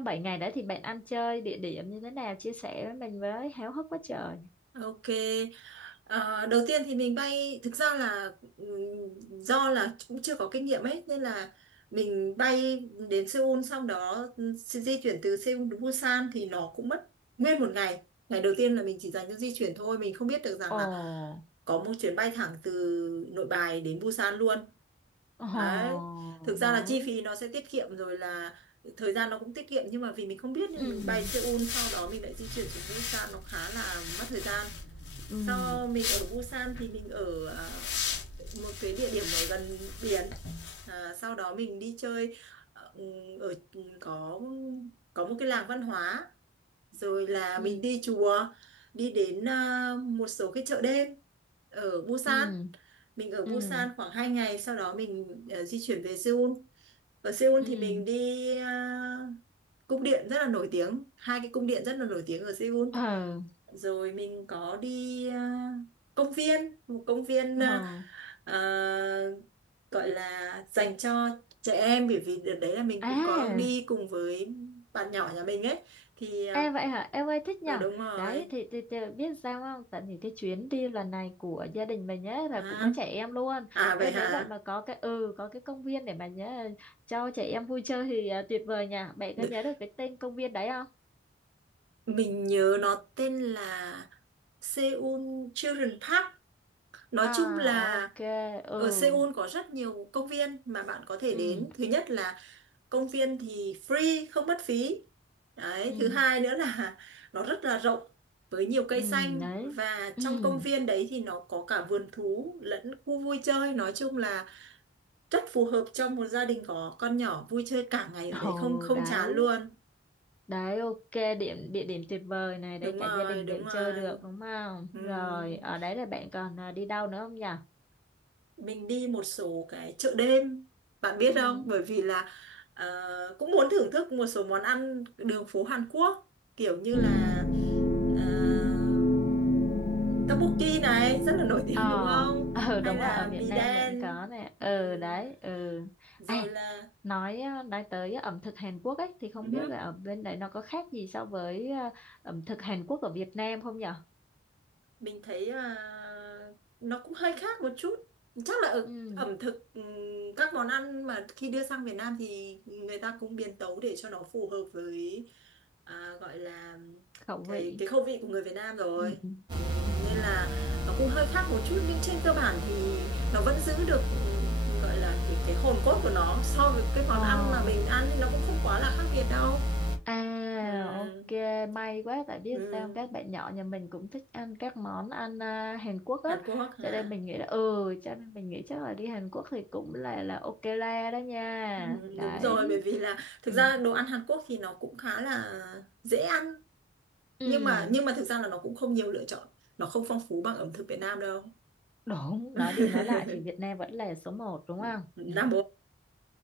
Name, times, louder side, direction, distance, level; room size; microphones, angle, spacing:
voice 1, 0.0-4.5 20.7-21.4 25.4-27.1 30.8-31.3 35.3-35.8 47.6-47.8 52.3-52.7 53.5-53.9 57.6-58.0 62.9-63.5 67.6-68.0 73.0-73.7 76.5-77.8 78.2-90.9 97.2-99.2 101.3-101.6 105.9-106.2 109.0-109.8 110.2-110.7 118.3-119.5 120.5-127.6 131.3-131.6 136.9-137.5 141.8-146.5 147.0-154.0 158.8-159.3 167.3-167.8 169.0-169.4 169.8-170.3 177.1-177.8 180.1-192.8 193.5-193.7 197.4-198.0 202.1-205.5, left 1 dB, 10° left, 0.5 m, -35 dB
voice 2, 4.7-11.5 11.9-17.0 17.4-18.0 18.3-20.9 21.7-24.7 25.5-26.0 26.4-34.7 35.5-37.9 38.4-40.4 40.9-46.3 47.0-48.6 48.9-51.2 51.7-52.5 53.2-56.6 57.2-59.4 59.9-62.9 63.7-65.9 66.2-69.4 69.9-76.7 77.7-78.5 82.5-83.0 83.8-84.5 89.4-89.6 92.1-94.1 94.6-96.4 97.1-98.1 98.8-102.6 102.9-105.0 105.6-108.1 108.5-114.8 115.3-119.7 122.8-124.3 124.9-125.6 128.6-130.6 131.0-136.2 136.6-137.5 138.1-139.1 140.1-142.4 142.8-144.2 144.6-145.2 146.2-146.8 149.4-149.7 155.0-156.5 156.8-158.0 158.4-158.9 159.2-165.2 165.9-167.0 167.5-169.2 169.5-179.7 180.6-181.3 182.5-183.1 186.3-187.1 191.8-196.6 197.5-199.5 199.8-201.5 202.6-203.4 204.8-204.9 205.2-205.6, right 5 dB, 85° right, 0.5 m, -31 dB
sound 1, 30.7-40.9, left 6 dB, 90° left, 0.9 m, -38 dB
sound 2, 136.9-143.6, left 1 dB, 50° left, 0.7 m, -28 dB
sound 3, 169.5-180.0, equal, 25° right, 1.0 m, -30 dB
3.9 x 2.2 x 3.7 m
head